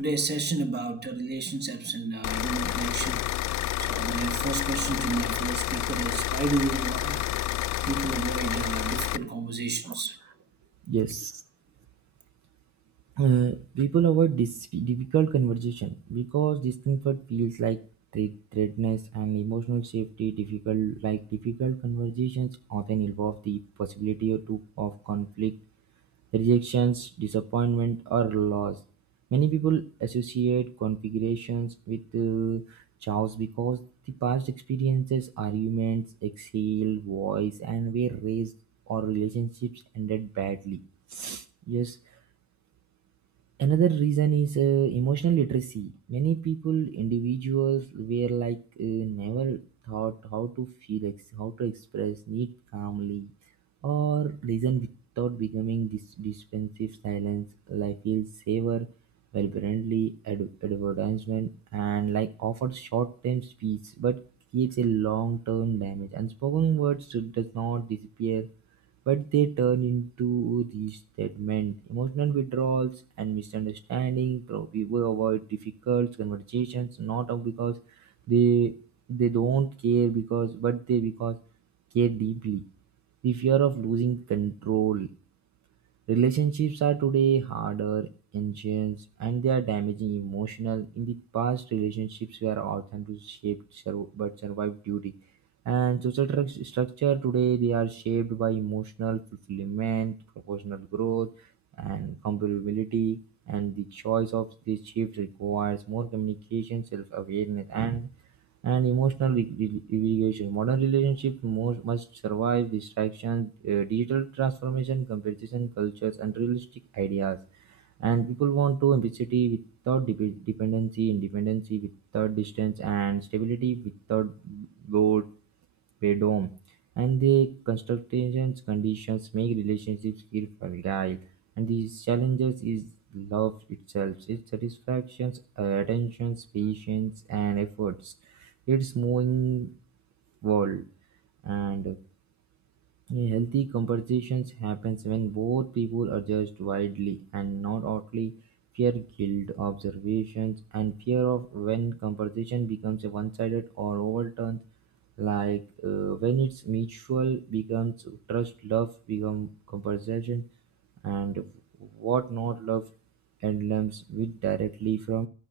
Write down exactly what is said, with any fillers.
Today's session about uh, relationships and uh, human connection. So my first question to my fellow speaker is why do uh, people avoid uh, difficult conversations? Yes, uh, people avoid this difficult conversation because discomfort feels like threat, threatness and emotional safety. Difficult, like difficult conversations, often involve the possibility of, to, of conflict, rejections, disappointment, or loss. Many people associate configurations with uh, chaos because the past experiences, arguments, exhale, voice, and were raised or relationships ended badly. Yes, another reason is uh, emotional literacy. Many people, individuals, were like uh, never taught how to feel, ex- how to express need calmly, or listen without becoming dis- defensive. Silence, like feels safer, well, apparently ad- advertisement and like offers short-term speech, but creates a long-term damage. Unspoken words should- does not disappear but they turn into resentment, emotional withdrawals, and misunderstanding. Pro- People avoid difficult conversations not because they they don't care because but they because care deeply. The fear of losing control. Relationships are today harder, intense, and they are damaging emotional. In the past, relationships were often to shaped sur- but survived duty. And social stru- structure today they are shaped by emotional fulfillment, professional growth, and compatibility. And the choice of this shift requires more communication, self-awareness, and and emotional re- re- regulation. Modern relationships most must survive distraction, uh, digital transformation, comparison cultures, unrealistic ideas. And people want to ambiguity without dep- dependency, independency without distance, and stability without load, boredom. And the constructions conditions make relationships feel fragile. And these challenges is love itself, its satisfactions, uh, attentions, patience, and efforts. It's moving world and a healthy conversations happens when both people adjust widely and not only fear guilt observations and fear of when conversation becomes a one-sided or overturned like uh, when it's mutual becomes trust love become conversation and what not love and learns with directly from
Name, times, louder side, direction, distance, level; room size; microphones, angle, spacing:
voice 1, 0.0-7.3 7.8-10.2, right 3 dB, 35° right, 1.2 m, -31 dB
sound 1, 2.2-9.2, left 13 dB, 65° left, 0.4 m, -29 dB
voice 2, 10.9-11.4 13.2-17.9 18.1-25.6 26.3-28.8 29.3-38.5 38.9-40.8 41.1-42.0 43.6-49.6 49.9-53.3 53.8-54.9 55.2-58.9 59.3-64.2 64.5-68.5 69.1-72.9 73.2-77.8 78.3-78.8 79.1-81.4 81.9-82.6 83.2-85.1 86.1-95.1 95.7-100.1 100.5-101.3 101.8-108.1 108.6-116.7 116.9-117.4 118.0-119.6 119.9-125.3 126.0-126.5 127.0-131.2 131.6-132.9 133.1-133.5 133.9-138.1 138.4-139.7 140.4-140.8 141.4-142.0 143.1-148.4 148.7-154.6 155.2-160.4 161.0-161.4 161.8-162.8 163.4-165.3, right 8 dB, 65° right, 0.9 m, -28 dB
13.0 x 6.0 x 6.5 m
cardioid pair, 90°, 30 cm